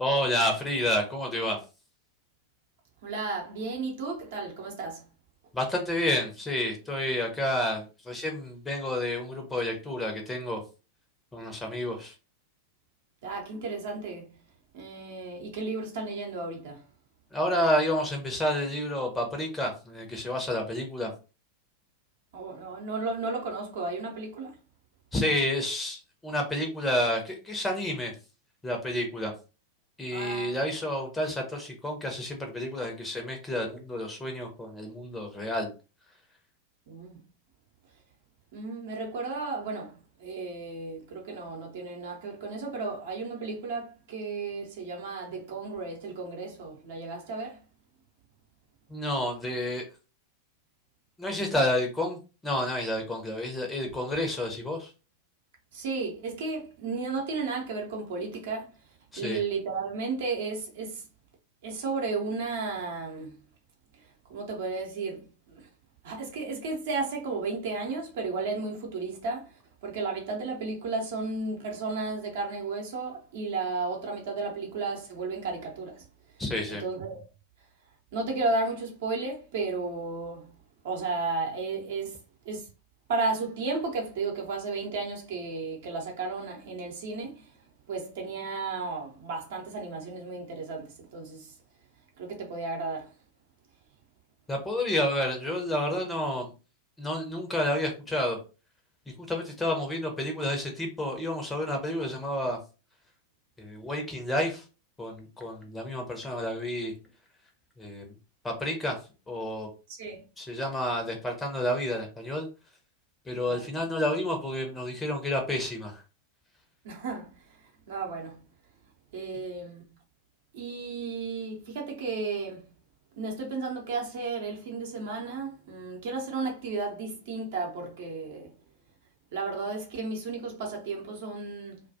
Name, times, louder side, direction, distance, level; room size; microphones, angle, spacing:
voice 1, 0.0-1.6 5.5-10.6 11.3-12.1 17.3-21.1 25.1-28.1 28.6-29.3 30.0-35.7 48.9-49.8 51.2-54.9 59.1-59.4 76.4-76.8 94.5-96.5 97.0-98.4 99.1-102.6 103.6-104.6 105.0-106.9 107.8-108.1 108.4-109.0 109.3-109.7 110.4-112.5 113.3-116.0, left 1 dB, 10° left, 0.7 m, -30 dB
voice 2, 3.0-5.1 13.2-14.3 14.7-16.8 22.3-24.6 30.1-30.6 36.9-37.2 38.5-47.6 51.5-51.6 55.7-58.7 59.2-61.1 61.6-63.4 64.3-65.7 66.0-76.1 76.7-77.2 78.1-80.5 80.8-82.2 82.4-82.7 83.1-87.5 87.9-91.5 92.2-93.1 110.0-110.3 113.5-113.7 116.8-118.4 119.1-119.8 120.5-122.7 123.2-128.5 129.3-131.8, right 3 dB, 55° right, 0.8 m, -34 dB
2.3 x 2.2 x 2.7 m
figure-of-eight pair, 90°, 0 cm